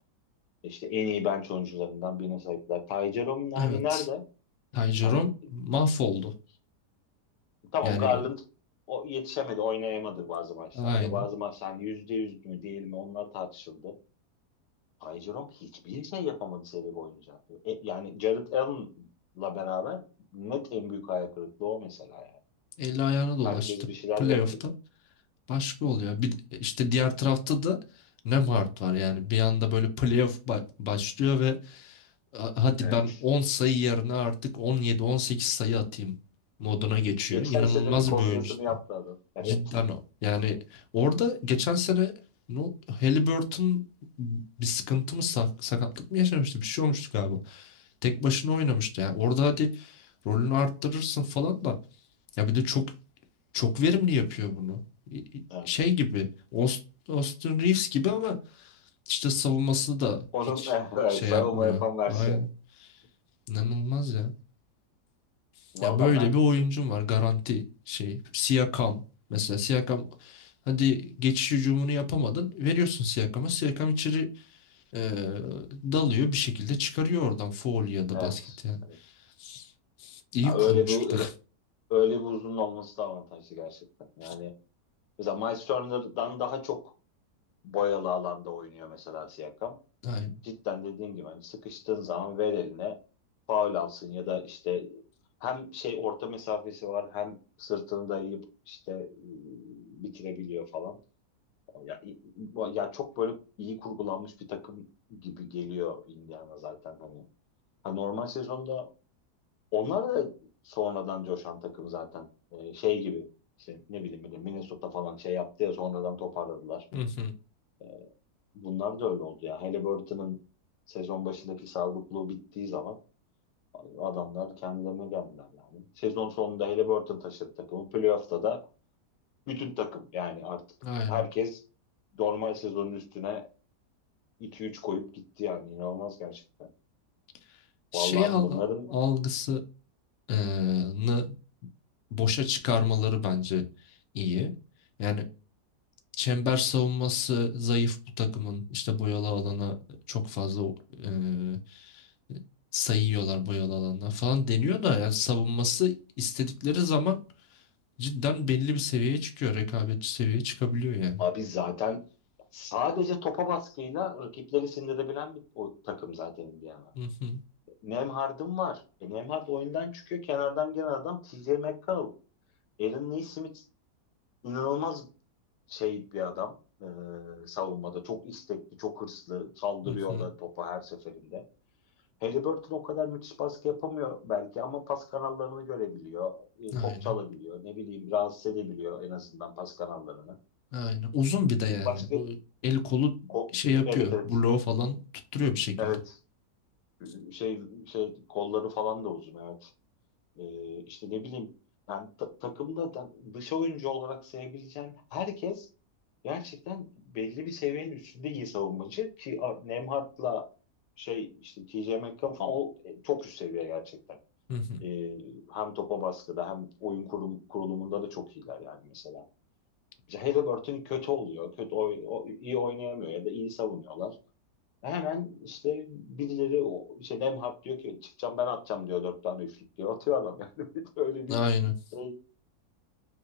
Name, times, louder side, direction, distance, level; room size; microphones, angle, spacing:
voice 1, 0.6-4.2 5.0-5.2 7.7-8.4 8.9-13.9 15.0-19.1 19.3-20.0 20.3-22.3 23.4-24.4 32.8-33.2 37.3-39.6 55.5-55.7 60.3-62.4 65.7-66.3 78.1-79.0 80.4-81.3 81.9-83.8 84.2-84.5 85.2-86.8 87.6-89.8 90.4-93.0 93.5-95.0 95.4-98.4 98.7-101.0 101.7-104.8 105.1-107.2 107.8-108.9 109.7-110.3 110.6-113.2 113.6-116.8 117.8-118.1 118.5-120.4 120.9-123.0 123.7-128.6 129.5-130.6 131.1-131.6 132.2-133.4 134.4-135.1 135.4-136.7 137.9-138.9 161.2-162.0 162.5-166.9 167.8-172.1 172.8-173.6 174.4-175.1 175.7-176.5 176.8-181.4 182.2-190.4 191.8-192.2 193.3-193.4 193.9-194.2 195.8-196.0 197.0-199.7 200.4-201.5 201.9-205.7 206.2-206.9 207.1-210.4 211.0-214.2 214.8-219.2 220.1-224.1 224.8-231.4 231.9-232.1, left 8 dB, 85° left, 1.3 m, -33 dB
voice 2, 3.6-4.1 4.7-6.3 7.8-8.2 10.7-11.2 22.8-23.8 24.2-24.5 25.5-26.3 26.6-27.8 28.2-32.1 32.3-36.1 36.6-38.5 39.4-40.0 40.2-42.1 42.5-43.8 44.2-51.8 52.4-52.8 53.5-54.8 55.1-55.2 55.6-56.3 56.5-56.8 57.1-58.8 59.1-60.2 60.6-60.7 61.1-61.8 62.1-62.5 63.5-64.3 65.8-69.0 69.3-74.5 74.9-79.1 79.4-79.7 80.0-81.3 84.2-84.3 90.0-90.3 116.9-117.3 130.8-131.2 137.9-138.6 138.9-139.6 140.3-141.3 142.1-143.6 144.1-144.5 145.0-145.2 146.2-149.7 150.1-150.7 151.0-152.4 152.7-157.2 158.0-161.2 166.9-167.4 179.8-180.2 186.7-187.1 190.7-192.3 192.6-193.1 193.5-195.0 195.3-195.9 214.5-214.8 231.3-231.7, left 6 dB, 70° left, 0.7 m, -28 dB
3.2 x 3.0 x 2.4 m
omnidirectional pair, 1.8 m